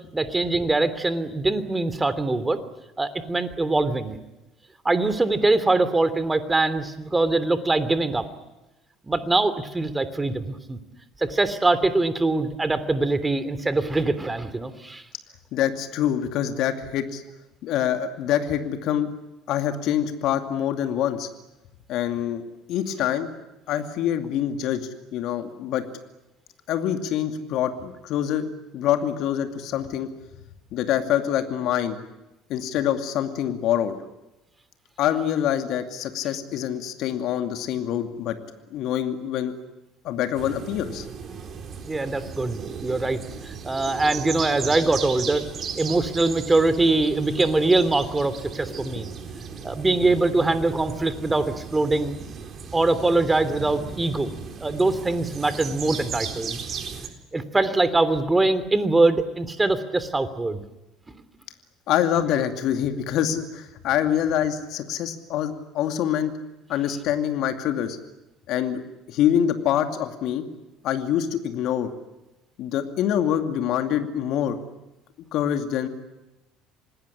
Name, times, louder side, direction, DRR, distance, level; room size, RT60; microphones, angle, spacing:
voice 1, 0.1-2.6 3.0-4.2 4.8-8.2 9.0-10.8 11.2-15.0 41.9-45.4 45.8-49.1 49.6-52.2 52.7-54.3 54.6-56.6 57.3-60.6 61.1-61.2, right 2 dB, 15° right, 12 dB, 3.2 m, -23 dB
voice 2, 15.5-17.2 17.6-19.1 19.5-21.3 21.9-22.4 22.7-23.3 23.7-24.8 25.1-25.8 26.7-28.5 28.7-30.1 30.7-32.0 32.5-33.9 35.0-38.4 38.7-39.5 40.0-41.1 61.9-66.3 66.7-68.0 68.5-68.8 69.1-70.4 70.8-71.9 72.6-74.6 75.3-75.9, left 10 dB, 60° left, 7 dB, 2.5 m, -25 dB
sound 1, 40.3-57.1, right 6 dB, 45° right, 3.9 m, -36 dB
26.5 x 20.0 x 9.9 m, 0.99 s
hypercardioid pair, 60°, 0 cm